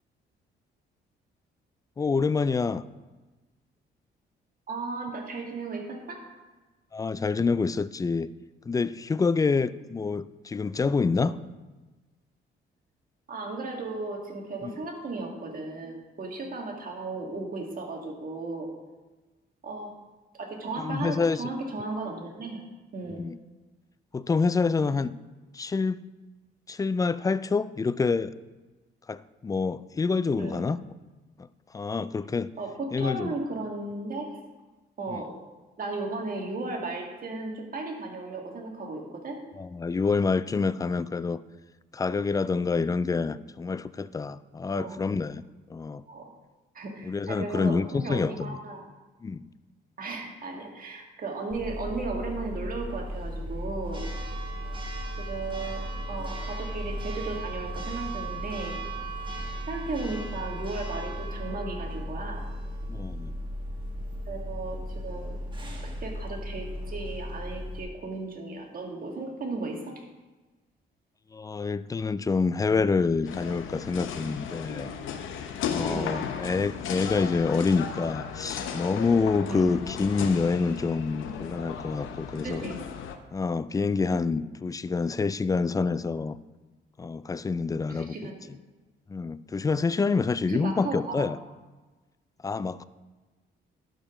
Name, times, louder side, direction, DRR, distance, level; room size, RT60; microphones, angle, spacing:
voice 1, 2.0-2.8 6.9-8.3 8.7-11.4 14.6-14.7 20.8-21.4 23.1-23.4 24.1-25.1 25.5-26.0 26.7-28.3 29.1-30.8 31.7-32.5 32.9-33.4 35.1-35.2 39.6-41.4 41.9-45.4 45.7-46.0 47.0-48.6 49.2-49.4 62.9-63.3 71.3-74.9 75.7-82.6 83.3-86.4 87.0-88.3 89.1-91.4 92.4-92.8, left 4 dB, 20° left, 16 dB, 0.3 m, -27 dB
voice 2, 4.7-6.2 11.1-11.3 13.3-18.7 19.6-19.9 20.3-22.6 22.9-23.3 30.4-30.6 32.6-34.4 35.0-35.3 35.8-39.4 44.7-45.0 46.1-46.3 46.7-48.8 50.0-54.0 55.2-58.8 59.7-62.5 64.3-65.4 66.0-69.9 75.9-76.2 79.5-79.8 82.4-82.8 84.1-84.3 87.9-88.3 90.5-91.3, right 3 dB, 45° right, 1 dB, 2.0 m, -35 dB
Church bell, 51.5-67.8, equal, 25° right, 1.7 m, -35 dB
sound 1, 73.2-83.1, left 7 dB, 80° left, 0.8 m, -35 dB
11.5 x 5.1 x 4.9 m, 1.2 s
cardioid pair, 90°, 20 cm